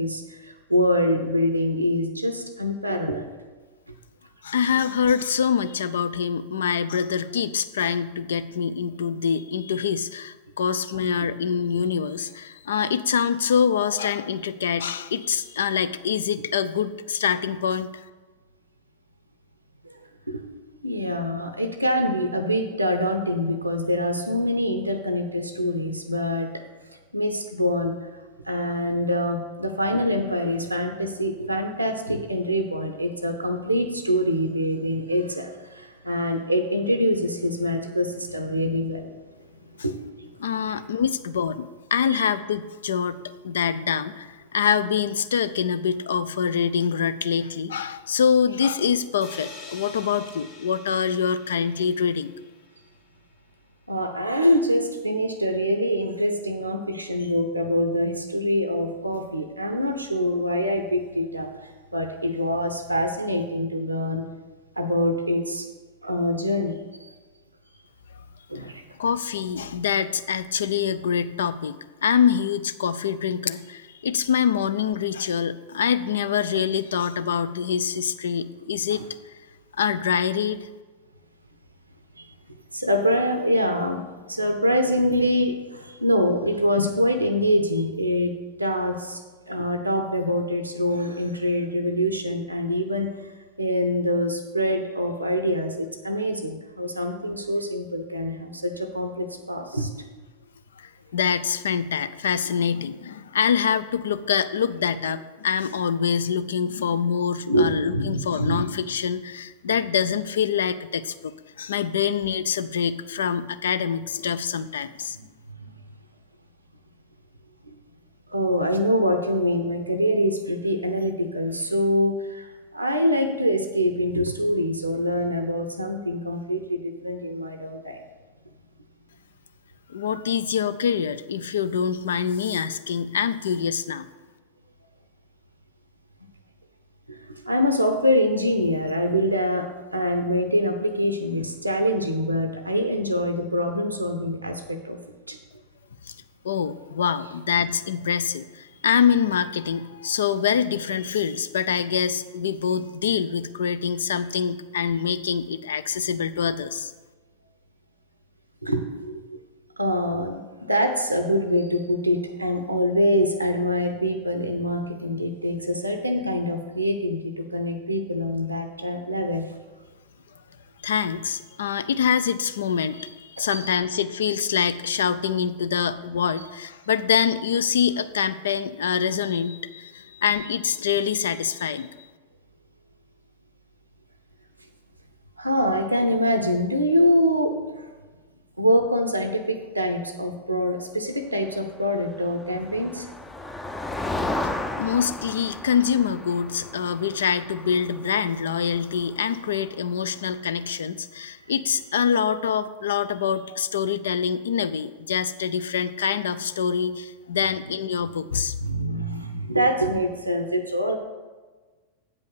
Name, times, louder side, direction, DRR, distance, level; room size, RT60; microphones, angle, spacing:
voice 1, 0.0-3.3 19.8-20.0 20.3-20.4 20.8-26.5 27.1-27.9 28.4-39.1 39.8-40.1 40.7-40.8 42.1-42.3 53.9-64.2 64.8-65.7 66.0-67.1 68.5-68.8 78.9-79.0 82.2-82.3 82.7-84.0 84.3-93.1 93.6-99.9 107.5-108.6 115.1-115.3 115.6-115.7 117.7-117.8 118.3-128.0 137.1-145.0 145.3-145.4 158.6-159.4 159.8-169.5 173.4-173.8 185.4-187.5 188.6-193.1 208.6-211.0, equal, 90° right, 6 dB, 0.6 m, -25 dB
voice 2, 4.4-18.0 40.4-52.3 69.0-79.0 79.8-80.7 101.1-115.2 129.9-134.1 146.1-146.2 146.4-156.9 170.8-182.1 194.8-208.6, left 7 dB, 65° left, 15 dB, 0.4 m, -25 dB
sound 1, 49.2-53.0, left 4 dB, 45° left, 1.8 m, -46 dB
Motor vehicle (road), 192.2-199.9, left 2 dB, 10° left, 0.5 m, -34 dB
8.3 x 5.2 x 6.6 m, 1.3 s
figure-of-eight pair, 90°, 0 cm